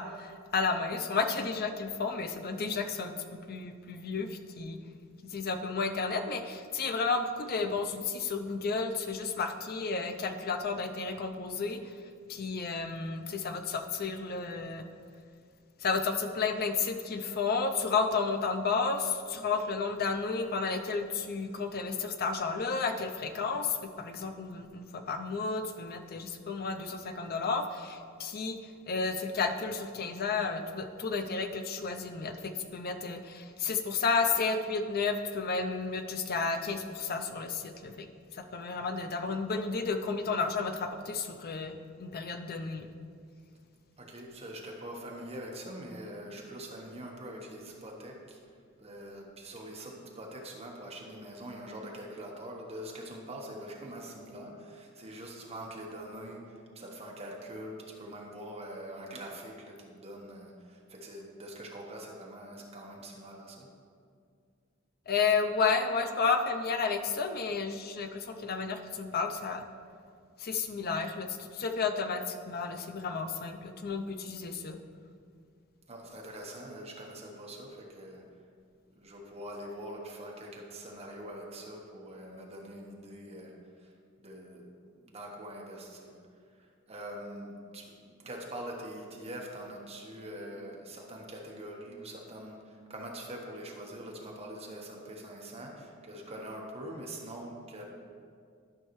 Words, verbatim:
à la main. Sûrement qu'il y a des gens qui le font, mais ça doit être des gens qui sont un petit peu plus, plus vieux et qui, qui utilisent un peu moins Internet. Mais il y a vraiment beaucoup de bons outils sur Google. Tu fais juste marquer euh, calculateur d'intérêt composé, puis euh, ça va te sortir le... Ça va te sortir plein plein de sites qui le font. Tu rentres ton montant de base, tu rentres le nombre d'années pendant lesquelles tu comptes investir cet argent-là, à quelle fréquence. Par exemple, une fois par mois, tu peux mettre, je sais pas moi, deux cent cinquante dollars. Puis euh, tu le calcules sur quinze ans, le taux d'intérêt que tu choisis de mettre. Fait que tu peux mettre euh, six pour cent, sept, huit, neuf, tu peux même mettre jusqu'à quinze pour cent sur le site. Là. Fait que ça te permet vraiment d'avoir une bonne idée de combien ton argent va te rapporter sur euh, une période donnée. OK, je n'étais pas familier avec ça, mais euh, je suis plus familier un peu avec les hypothèques. Euh, puis sur les sites d'hypothèques, souvent pour acheter des maisons, il y a un genre de calculateur. De ce que tu me parles, c'est vraiment similaire. C'est juste tu rentres les données, puis ça te fait un calcul, puis tu peux même voir euh, un graphique là, qui te donne. Euh, fait que c'est, de ce que je comprends, c'est vraiment c'est quand même similaire à ça. Euh, ouais, ouais, je suis pas vraiment familière avec ça, mais j'ai l'impression que la manière que tu me parles, ça. C'est similaire, là. Tout se fait automatiquement, c'est vraiment simple, là. Tout le monde peut utiliser ça. Ah, c'est intéressant, je ne connaissais pas ça, fait que je vais pouvoir aller voir et faire quelques petits scénarios avec ça pour euh, me donner une idée euh, de dans quoi investir. Euh, tu, quand tu parles de tes E T F, t'en as-tu euh, certaines catégories ou certaines. Comment tu fais pour les choisir? Là, tu m'as parlé du S and P cinq cents, que je connais un peu, mais sinon. Que,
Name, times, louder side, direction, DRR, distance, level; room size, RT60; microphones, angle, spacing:
voice 1, 0.0-3.1 3.5-4.8 5.3-11.9 12.3-14.8 15.8-28.6 28.9-38.1 38.3-41.7 42.0-42.9 65.1-69.6 70.4-74.8, left 4 dB, 45° left, 6 dB, 0.6 m, -32 dB
voice 2, 44.0-48.4 48.8-63.7 75.9-78.2 78.9-83.9 84.2-84.7 85.0-86.2 86.5-97.8, right 1 dB, 30° right, -1 dB, 1.2 m, -44 dB
12.0 x 5.5 x 3.1 m, 2.2 s
head